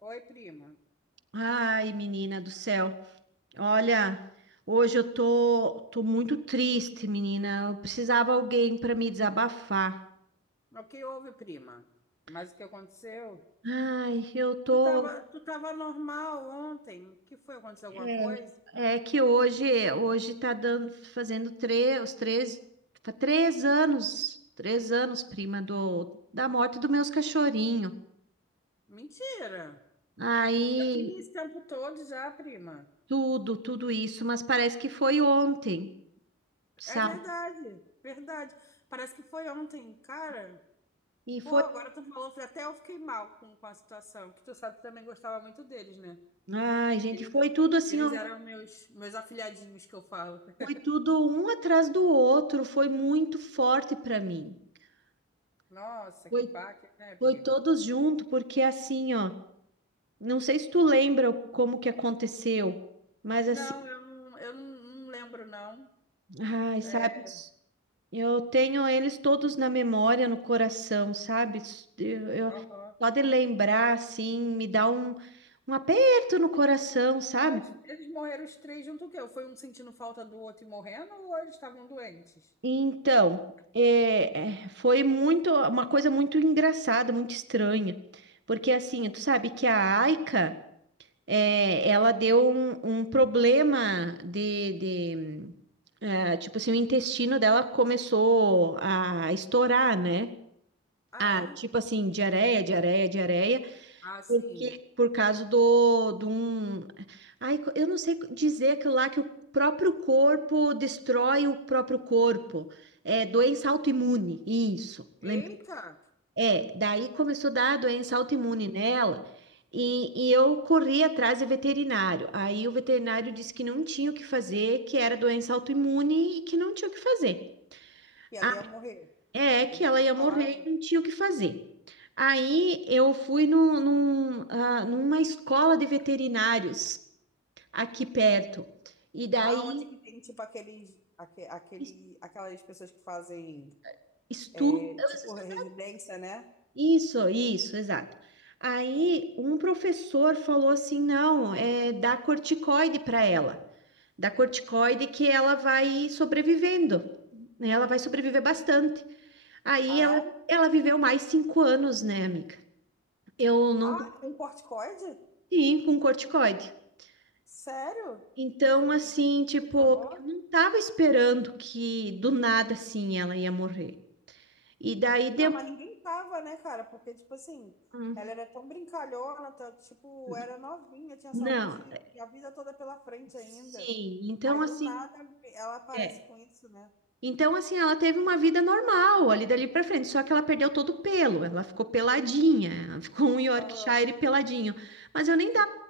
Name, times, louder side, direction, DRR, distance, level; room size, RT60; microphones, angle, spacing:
voice 1, 0.0-0.8 10.7-11.8 12.3-13.4 14.7-18.5 28.9-29.8 30.8-32.9 36.9-40.6 41.4-46.2 47.1-47.3 47.9-50.7 55.7-57.5 63.4-65.9 66.8-67.4 72.5-72.9 77.5-82.5 101.1-101.6 104.0-104.7 115.2-116.0 128.3-129.1 129.7-129.8 130.2-130.5 139.4-139.7 140.0-143.7 144.5-146.5 159.9-160.3 163.8-165.2 167.5-168.2 169.8-170.2 175.3-177.7 178.2-183.9 184.4-186.9 193.5-194.0 195.6-195.7, left 1 dB, 15° left, 9 dB, 1.4 m, -42 dB
voice 2, 1.3-2.9 3.6-4.2 4.7-9.9 13.6-15.1 18.0-18.4 18.7-20.9 21.2-22.6 23.0-26.1 26.3-27.9 30.2-31.1 33.1-35.9 36.8-37.2 41.3-41.6 46.5-48.2 50.7-54.5 56.3-56.5 57.2-59.3 60.2-62.8 63.2-63.6 66.3-67.1 68.1-72.5 73.0-75.2 75.7-77.6 82.6-83.4 83.7-87.9 88.5-90.5 91.3-95.5 96.0-100.3 101.2-103.7 104.3-106.9 107.4-109.3 109.5-112.7 113.1-115.4 116.4-119.2 119.7-127.4 127.7-127.8 128.4-128.5 129.3-131.5 132.2-137.0 137.7-138.6 139.1-139.8 143.8-143.9 144.3-145.2 146.8-148.0 148.6-153.6 154.2-157.0 157.3-158.9 159.7-160.2 160.5-162.4 163.4-163.9 165.5-166.7 168.4-173.9 174.8-175.5 177.9-178.2 181.3-181.8 183.8-184.9 185.9-186.1 187.2-195.7, right 2 dB, 55° right, 10 dB, 1.7 m, -26 dB
21.0 x 18.5 x 9.2 m, 0.71 s
head